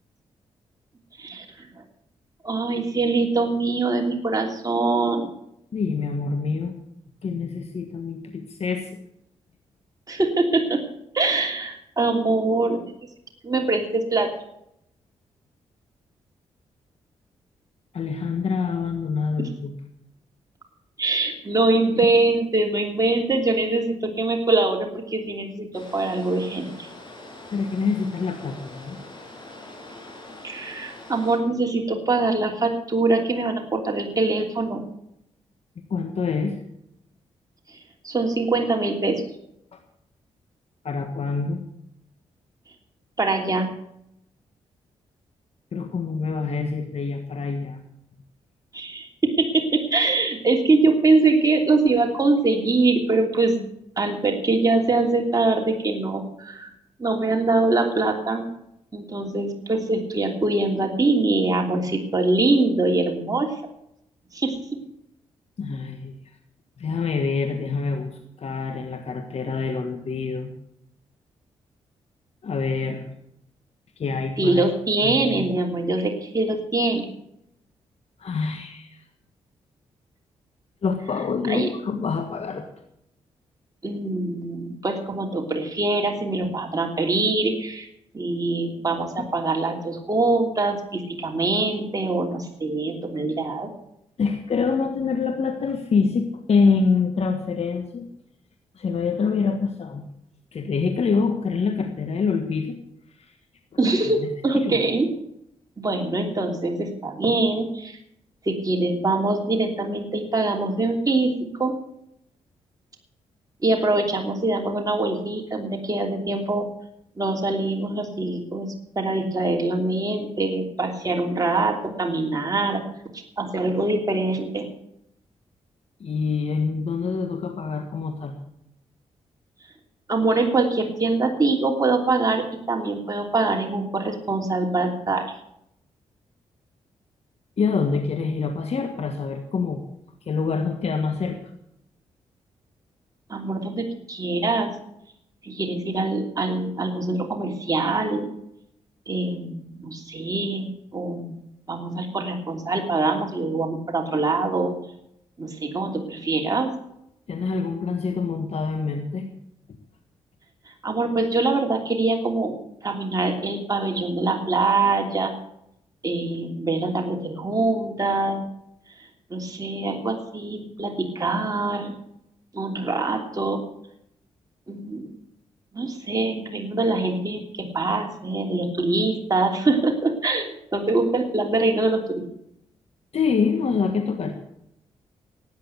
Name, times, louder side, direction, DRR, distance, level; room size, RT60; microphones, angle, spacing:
voice 1, 1.2-1.7 2.4-5.3 10.1-10.8 11.1-12.9 13.4-14.3 19.4-19.5 21.0-26.9 30.4-34.8 37.7-37.8 38.0-39.2 43.2-43.7 48.7-53.6 54.0-56.7 57.0-58.5 58.9-63.5 64.3-64.5 74.4-77.1 81.5-81.7 83.8-87.9 88.1-93.7 103.8-105.1 105.8-108.0 108.4-111.7 113.6-116.7 117.2-122.8 123.4-124.7 130.1-135.3 143.3-144.7 145.4-148.3 149.1-151.3 151.7-154.7 155.4-156.7 160.8-162.5 162.8-165.3 166.0-168.4 169.3-171.9 172.5-173.6 174.7-175.1 175.7-182.2, right 3 dB, 30° right, 1 dB, 3.0 m, -23 dB
voice 2, 5.7-6.7 7.2-8.9 17.9-19.7 22.0-22.1 27.5-29.0 35.9-36.6 39.7-39.8 40.8-41.6 45.7-47.8 65.6-66.1 66.8-70.5 72.4-73.1 74.0-74.6 75.0-75.5 78.2-79.0 80.8-82.7 89.2-89.3 94.2-98.1 98.8-100.0 100.5-102.8 103.2-103.4 103.8-103.9 104.2-104.3 104.6-104.8 126.0-128.3 137.6-139.8 140.3-141.4 157.3-159.2 183.1-184.3, left 5 dB, 55° left, 6 dB, 1.5 m, -26 dB
sound 1, 25.7-31.4, left 2 dB, 35° left, 6.9 m, -43 dB
13.0 x 9.5 x 8.1 m, 0.77 s
supercardioid pair, 50°, 13 cm